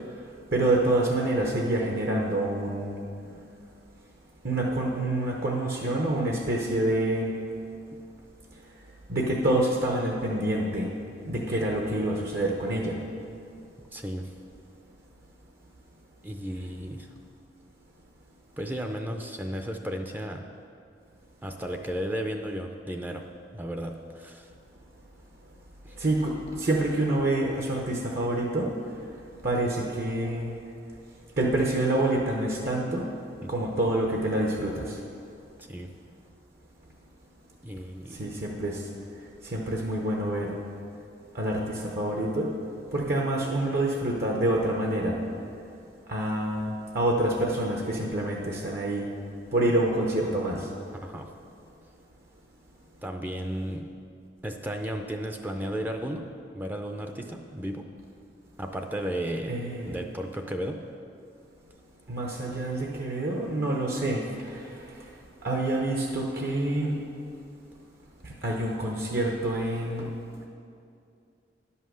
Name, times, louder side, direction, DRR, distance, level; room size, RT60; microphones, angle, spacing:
voice 1, 0.5-3.0 4.4-7.3 9.1-10.9 11.2-13.0 26.0-28.7 29.4-30.5 31.4-33.1 33.5-35.0 38.2-38.8 39.4-40.5 41.3-42.5 42.9-45.2 46.1-49.1 49.5-50.7 59.5-60.0 62.1-64.2 64.5-64.8 65.4-67.0 68.4-70.2, right 1 dB, 60° right, 0 dB, 0.9 m, -27 dB
voice 2, 13.9-14.3 16.2-17.1 18.6-20.4 21.4-23.2 23.5-24.5 25.8-26.0 33.4-33.5 35.7-35.9 37.6-38.3 50.9-51.3 53.0-53.9 54.4-56.3 56.5-57.9 58.6-59.5 59.9-60.8, equal, 10° right, 4 dB, 0.4 m, -34 dB
10.5 x 5.7 x 6.3 m, 2.5 s
head